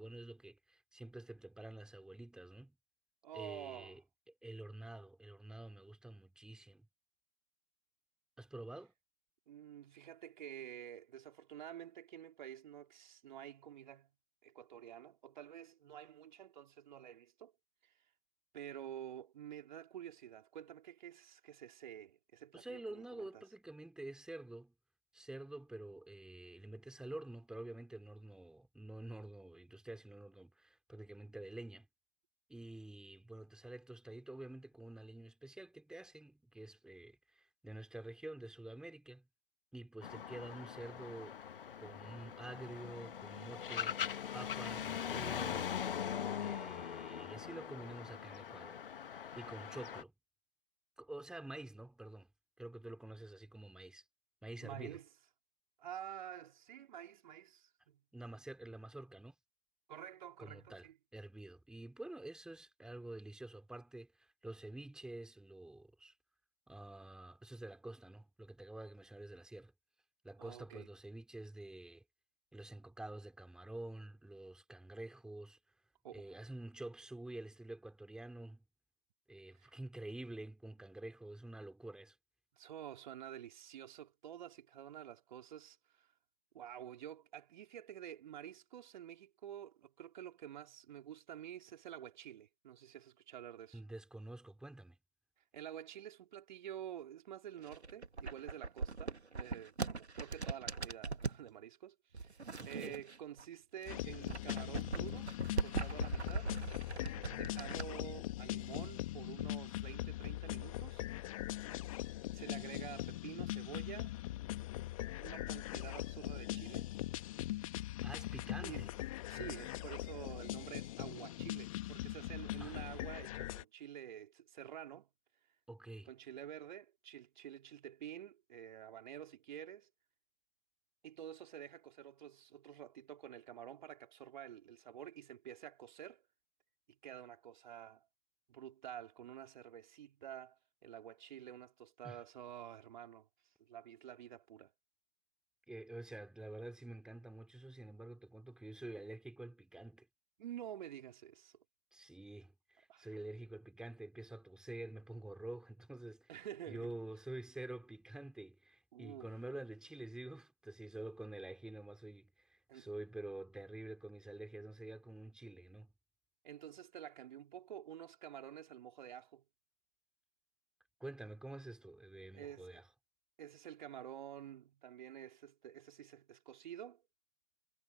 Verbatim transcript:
Bueno, es lo que siempre te preparan las abuelitas, ¿no? Oh. Eh, el hornado, el hornado me gusta muchísimo. ¿Has probado? Mm, fíjate que desafortunadamente aquí en mi país no, ex- no hay comida ecuatoriana, o tal vez no hay mucha, entonces no la he visto, pero me da curiosidad. Cuéntame, ¿qué, qué es, qué es ese, ese O sea, platillo el que me hornado comentas? prácticamente es cerdo, cerdo, pero eh, le metes al horno, pero obviamente en horno, no en horno industrial, sino en horno prácticamente de leña. Y bueno, te sale tostadito, obviamente con un aliño especial que te hacen, que es eh, de nuestra región, de Sudamérica, y pues te queda un cerdo con un agrio, con mote, papas, incluido, eh, y así lo combinamos acá en Ecuador, y con choclo, o sea, maíz, ¿no? Perdón, creo que tú lo conoces así como maíz, maíz hervido, Maíz. Ah, sí, maíz, maíz. una macer- la mazorca, ¿no? Correcto, Como correcto, tal, sí. hervido. Y bueno, eso es algo delicioso. Aparte, los ceviches, los... ah, eso es de la costa, ¿no? Lo que te acabo de mencionar es de la sierra. La costa, Ok. pues los ceviches de los encocados de camarón, los cangrejos, eh, hacen un chop suey al estilo ecuatoriano. Eh, qué increíble con cangrejo, es una locura eso. Eso suena delicioso, todas y cada una de las cosas. Wow, yo aquí fíjate que de mariscos en México, lo- creo que lo que más me gusta a mí es, es el aguachile. No sé si has escuchado hablar de eso. Desconozco, cuéntame. El aguachile es un platillo, es más del norte, igual es de la costa, eh, como creo que toda la comida de mariscos. Eh, consiste en camarón crudo, cortado a la mitad, dejado a limón por unos veinte treinta minutos. Se le agrega pepino, cebolla, una cantidad absurda de chile. Ah, es Y picante. sí, es por eso el nombre es aguachile, porque se hace en, en una agua hecha con chile serrano, Ok. con chile verde, chil- chile chiltepín, eh, habanero si quieres, y todo eso se deja cocer otros, otros ratito con el camarón para que absorba el, el sabor y se empiece a cocer y queda una cosa brutal, con una cervecita, el aguachile, unas tostadas, oh hermano, es la, vi- es la vida pura. Que, o sea, la verdad sí me encanta mucho eso, sin embargo te cuento que yo soy alérgico al picante. No me digas eso. Sí, soy alérgico al picante, empiezo a toser, me pongo rojo, entonces yo soy cero picante. Y cuando me Uf, hablan de chiles, digo, pues sí, solo con el ají nomás soy, en- soy, pero terrible con mis alergias, no sería como un chile, ¿no? entonces te la cambié un poco, unos camarones al mojo de ajo. Cuéntame, ¿cómo es esto de mojo Es, de ajo? ese es el camarón, también es este, ese sí se- es cocido,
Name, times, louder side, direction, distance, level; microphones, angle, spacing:
voice 1, 0.0-2.7 3.3-4.0 4.4-6.9 8.4-8.9 22.5-24.7 25.1-31.9 32.5-39.3 39.7-41.4 41.8-44.0 44.3-45.7 46.4-48.8 49.1-50.1 51.0-52.3 52.6-54.0 54.4-55.0 58.1-59.3 60.4-60.9 61.1-66.2 66.7-69.7 70.2-72.0 72.5-75.6 76.1-78.6 79.3-82.2 93.7-95.0 102.6-103.0 118.0-118.9 122.6-122.8 125.7-126.1 142.0-142.2 145.7-150.1 151.9-156.3 156.7-165.9 171.0-172.9, right 1 dB, ahead, 4.1 m, -49 dB
voice 2, 3.2-4.0 9.5-14.1 14.4-17.5 17.8-17.9 18.5-23.4 54.6-55.1 55.8-58.0 59.9-60.9 70.4-70.9 76.0-76.4 79.6-79.7 82.6-86.1 86.5-93.8 95.5-105.3 105.6-106.5 107.4-111.0 112.0-114.1 115.2-116.9 118.6-118.9 119.3-125.1 126.1-129.9 131.0-136.2 137.0-138.0 138.5-143.3 143.6-144.7 150.4-151.6 152.9-153.1 156.3-156.9 158.9-159.3 162.7-162.9 166.4-169.4 172.3-172.8 173.4-177.0, right 10 dB, 45° right, 3.7 m, -50 dB
sound 1, 40.0-50.0, left 8 dB, 50° left, 1.3 m, -42 dB
sound 2, 97.6-101.4 102.1-103.5 103.8-107.9, right 4 dB, 75° right, 2.1 m, -40 dB
sound 3, 103.9-123.6, left 16 dB, 30° left, 1.4 m, -41 dB
figure-of-eight pair, 130°, 34 cm